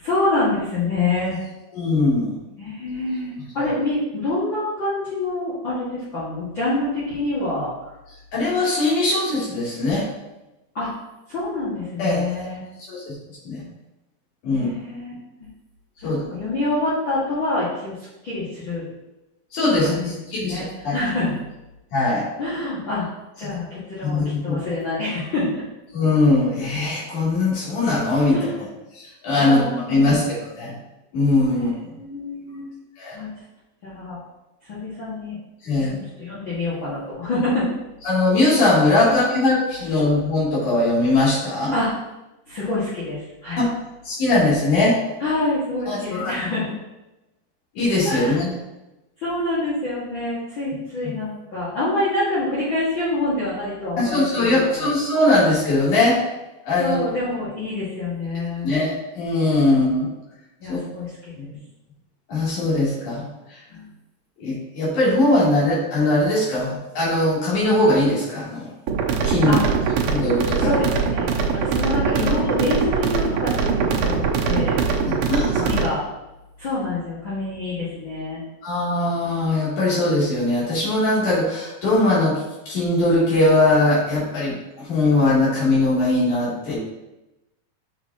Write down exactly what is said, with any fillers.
そうなんですね。うん。へえ。あれ、みどんな感じのあれですか？ジャンル的には。あれは推理小説ですね。あ、そうなんですええ、ね。小説ですね。うへん。え。じゃあ、そう。なんか読み終わった後は、一応すっきりするそうですね、感じすっきりするですね。感じですね。はい。あ、じゃあ、結論はきっと忘れない。うん、ええ、こんなそうなの？みたいな。あの、ありますけどね。うーへん。え。あ、ちょっと、じゃあ、久々にええ。ちょっと読んでみようかなと。あの、ミュウさん、村上春樹の本とかは読みました？あ、すごい好きです。はあ、好い。きなんですね。はい、すごい好きです。いいですよね。そうなんですよね。ついついなんか、あんまり何回も繰り返し読む本ではないとはあ、思うんですそうそう、よそうそうなんですけどね。あのそう、でもいいですよね。ね。うーん。いや、そう。すごい好きです。あ、そうですか。いやっぱり本はなれあの、あれですか、あの、紙の方がいいですか？あの、Kindle あ、Kindle とそうか。ですね。私もなんか妹、電子書籍がちょっと遅くて、ちょっと紙がそうなんですよ、紙ですね。ああ、やっぱりそうですよね。私もなんか、どうもあの、Kindle 系は、やっぱり本はな紙の方がいいなって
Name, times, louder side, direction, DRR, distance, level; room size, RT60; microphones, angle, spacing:
voice 1, 0.0-1.4 2.6-7.7 10.7-10.9 11.3-12.6 14.5-15.2 16.0-18.0 18.2-18.9 19.8-20.1 20.4-20.7 20.9-21.3 22.4-23.1 23.4-25.6 28.3-28.6 29.4-30.1 31.5-32.7 33.1-33.3 33.8-34.2 34.7-35.4 35.7-37.7 39.0-39.2 41.7-41.9 42.5-43.6 45.2-46.7 48.0-48.4 49.2-54.9 56.8-58.7 60.6-61.1 61.4-61.5 63.7-63.8 69.5-69.6 70.6-76.0 76.6-78.4, left 2 dB, 40° left, -10 dB, 2.2 m, -26 dB
voice 2, 1.7-2.4 3.6-3.7 8.3-10.1 12.0-12.2 12.9-13.1 13.4-13.6 14.4-14.7 16.0-16.2 19.5-21.0 21.9-22.2 24.0-24.6 25.9-28.4 29.0-30.7 31.1-31.7 33.0-33.2 35.6-36.0 38.1-41.7 43.6-43.7 44.1-45.0 45.9-46.3 47.8-48.5 54.0-56.2 56.7-57.0 58.6-60.1 60.7-60.8 62.3-63.3 64.4-68.7 69.2-69.6 70.0-70.7 75.0-75.8 78.6-86.8, left 2 dB, 60° left, -8 dB, 4.3 m, -20 dB
sound 1, 68.9-75.9, right 6 dB, 80° right, 2.6 m, -22 dB
7.3 x 7.3 x 2.9 m, 0.98 s
omnidirectional pair, 4.2 m